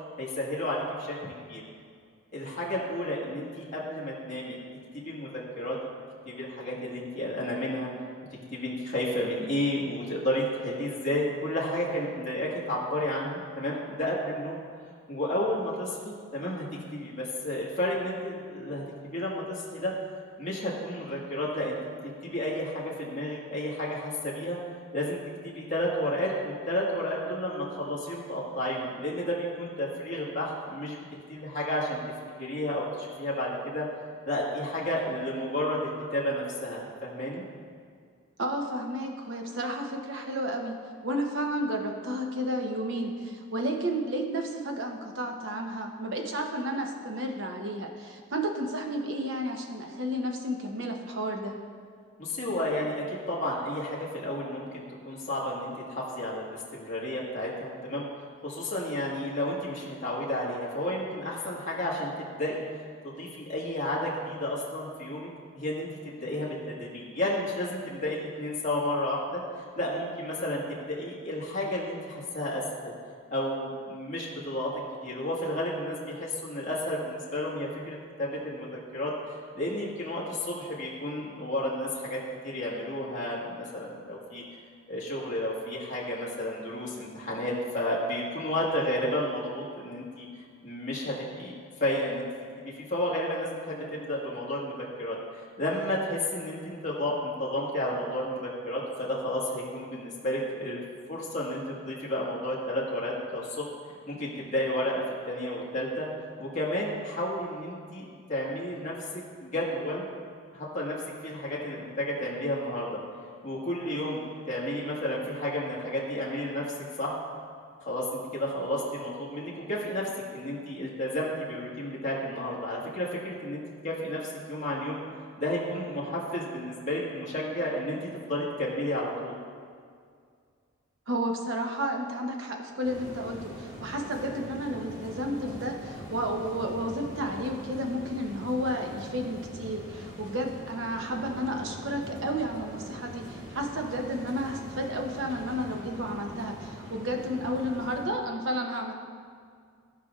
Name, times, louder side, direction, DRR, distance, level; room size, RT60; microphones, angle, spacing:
voice 1, 0.2-1.6 2.3-4.6 4.9-5.8 6.2-7.9 8.5-14.6 15.1-16.6 16.9-19.9 20.4-21.8 22.2-24.6 24.9-32.0 32.4-33.9 34.2-37.4 52.2-58.1 58.4-62.6 63.0-69.4 69.7-72.9 73.3-74.7 75.0-84.4 84.9-90.3 90.6-91.5 91.8-92.3 92.6-100.8 101.1-106.1 106.4-110.0 110.5-111.0 111.2-113.0 113.4-116.7 117.0-117.2 117.8-125.0 125.4-129.3, left 1 dB, 35° left, -6 dB, 1.6 m, -32 dB
voice 2, 38.4-40.8 41.0-51.5 131.1-148.9, equal, 65° right, 3 dB, 0.8 m, -32 dB
sound 1, 132.8-148.1, equal, 20° right, 1.7 m, -43 dB
14.5 x 5.0 x 2.4 m, 2.1 s
head